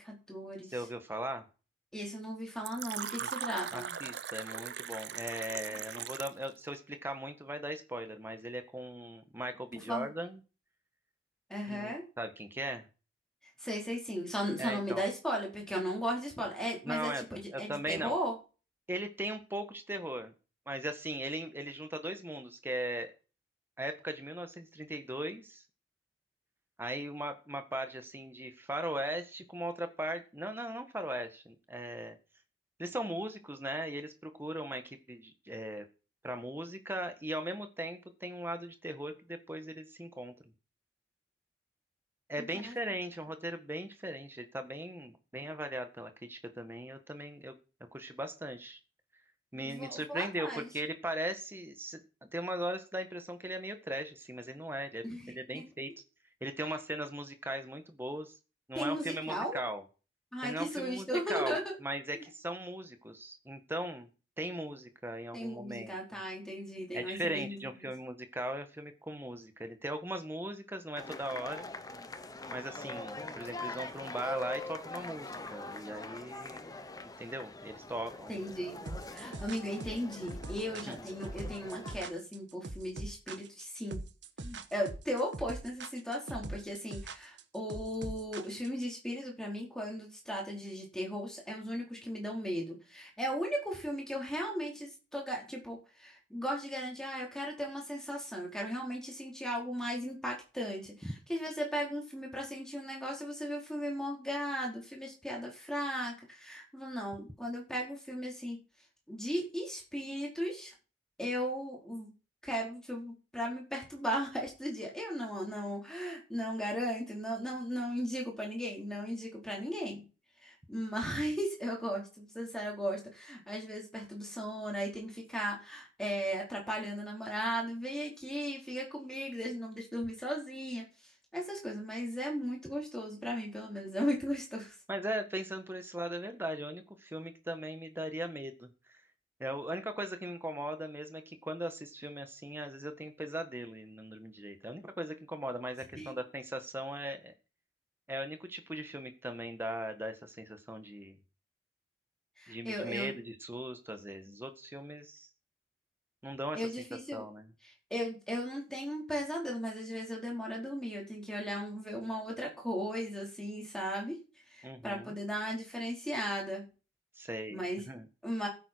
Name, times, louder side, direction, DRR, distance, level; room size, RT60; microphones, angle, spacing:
voice 1, 0.0-0.8 1.9-3.9 9.7-10.1 11.5-12.0 13.6-18.4 42.4-42.7 49.6-50.7 55.0-55.6 58.8-59.6 60.3-61.7 62.1-62.2 65.3-67.9 78.3-78.8 79.1-84.0 84.4-108.6 109.1-110.7 111.2-112.1 112.4-120.0 120.4-130.8 131.3-134.7 145.9-146.1 152.4-153.1 156.5-157.2 157.9-164.2 164.5-166.7 167.5-167.8 168.2-168.5, equal, 5° left, -1 dB, 4.5 m, -37 dB
voice 2, 0.7-1.4 3.2-3.3 3.7-10.4 11.7-12.9 14.6-15.0 16.8-18.1 18.9-20.3 20.7-23.1 23.8-25.6 26.8-32.2 32.8-35.8 36.2-40.5 42.3-47.6 47.9-48.8 49.5-55.9 56.4-58.4 58.7-59.8 60.4-64.1 64.4-66.2 66.9-71.7 72.5-76.6 77.2-78.4 80.9-81.0 134.9-139.0 139.4-147.3 148.1-151.2 152.5-155.3 156.2-156.6 157.1-157.5 164.6-165.2 167.1-168.1, right 1 dB, 15° right, 8 dB, 1.7 m, -39 dB
Fill (with liquid), 2.6-6.5, right 8 dB, 65° right, 0.6 m, -39 dB
sound 1, 71.0-82.0, left 2 dB, 20° left, 0.9 m, -44 dB
sound 2, 78.9-88.9, right 2 dB, 90° right, 1.4 m, -42 dB
15.5 x 9.2 x 4.7 m, 0.34 s
head